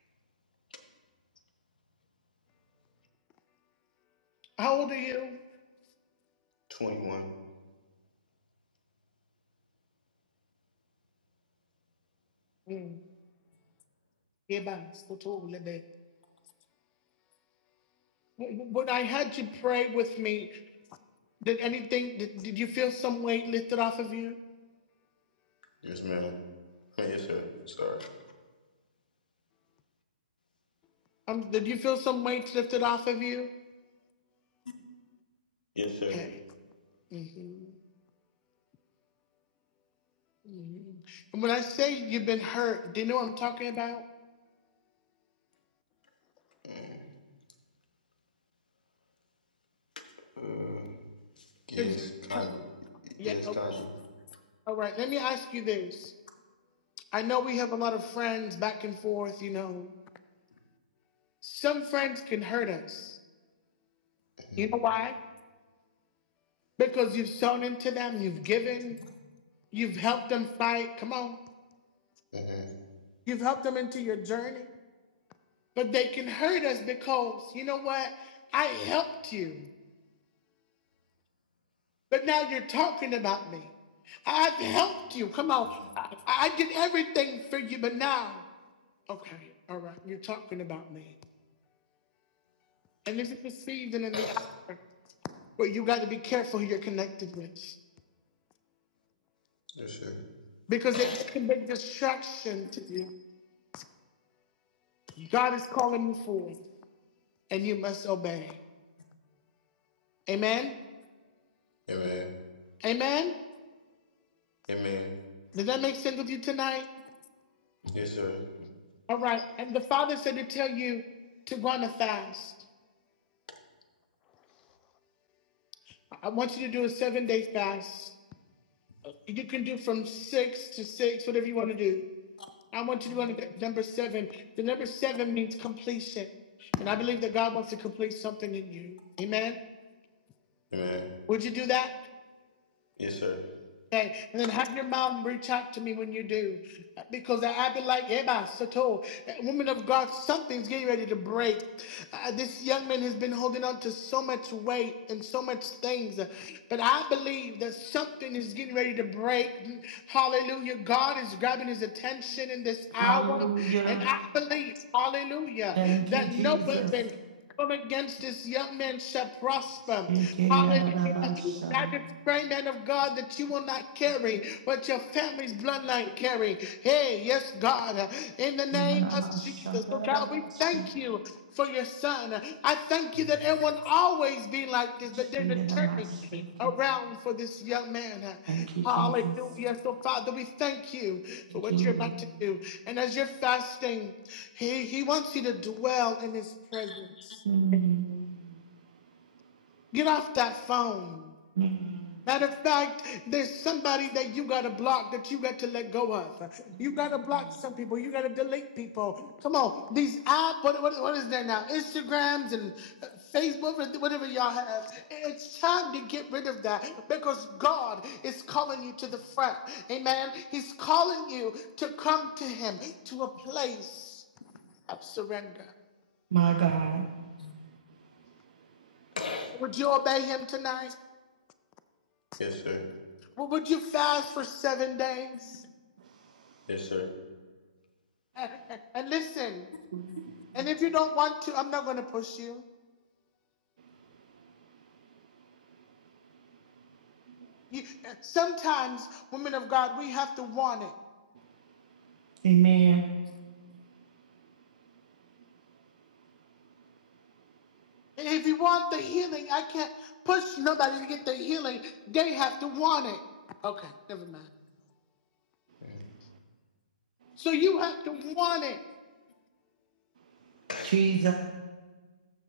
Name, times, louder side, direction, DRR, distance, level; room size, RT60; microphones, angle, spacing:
voice 1, 4.6-5.4 12.7-13.0 14.5-15.8 18.4-20.6 21.4-24.4 31.3-33.6 36.1-36.2 37.1-37.7 40.5-44.0 51.8-52.0 53.2-53.5 54.7-56.1 57.1-59.9 61.4-63.2 64.6-65.2 66.8-69.0 69.7-71.4 73.3-74.7 75.8-79.7 82.1-83.7 84.1-88.4 89.1-91.1 93.1-94.3 95.6-97.8 100.7-101.1 101.3-103.1 103.7-103.8 105.2-106.6 107.5-108.6 110.3-110.7 112.8-113.4 115.5-116.8 119.1-121.0 121.5-122.5 126.1-128.1 129.0-132.0 132.7-136.3 136.6-139.6 141.3-141.9 143.9-167.1 167.6-186.1 186.3-197.4 199.9-201.3 202.3-224.2 224.9-225.7 229.6-230.9 233.4-235.6 238.4-239.7 240.5-242.6 247.7-250.9 258.2-263.2 263.6-264.5 267.4-268.8, left 10 dB, 25° left, 13 dB, 0.4 m, -30 dB
voice 2, 6.7-7.3 25.8-26.3 26.9-28.1 35.8-36.2 46.6-47.1 50.4-51.0 51.4-52.6 53.0-54.1 64.4-64.7 72.3-72.7 94.1-94.5 99.7-100.2 100.9-101.2 102.6-102.7 105.2-105.3 111.9-112.3 114.7-115.1 117.8-118.7 133.0-133.3 140.7-141.1 143.0-143.5 183.1-183.3 186.1-186.3 196.7-197.3 227.4-227.5 229.2-229.6 232.4-232.8 236.7-237.1 240.1-240.3 265.8-266.0 268.1-268.3 270.7-271.0, left 3 dB, 75° left, 6 dB, 1.1 m, -35 dB
voice 3, 163.0-164.1 165.7-166.9 170.1-171.9 178.7-180.8 185.1-186.7 188.5-189.3 191.5-192.1 197.4-198.7 201.6-202.3 206.7-207.4 226.3-227.1 228.0-228.1 228.6-228.7 236.0-236.7 239.9-240.7 243.8-244.0 244.3-244.5 246.8-246.9 247.3-247.8 251.9-253.1 266.3-266.4 267.3-267.4 270.8-271.3, right 9 dB, 60° right, 4 dB, 0.6 m, -28 dB
14.0 x 4.8 x 3.4 m, 1.3 s
figure-of-eight pair, 130°, 5 cm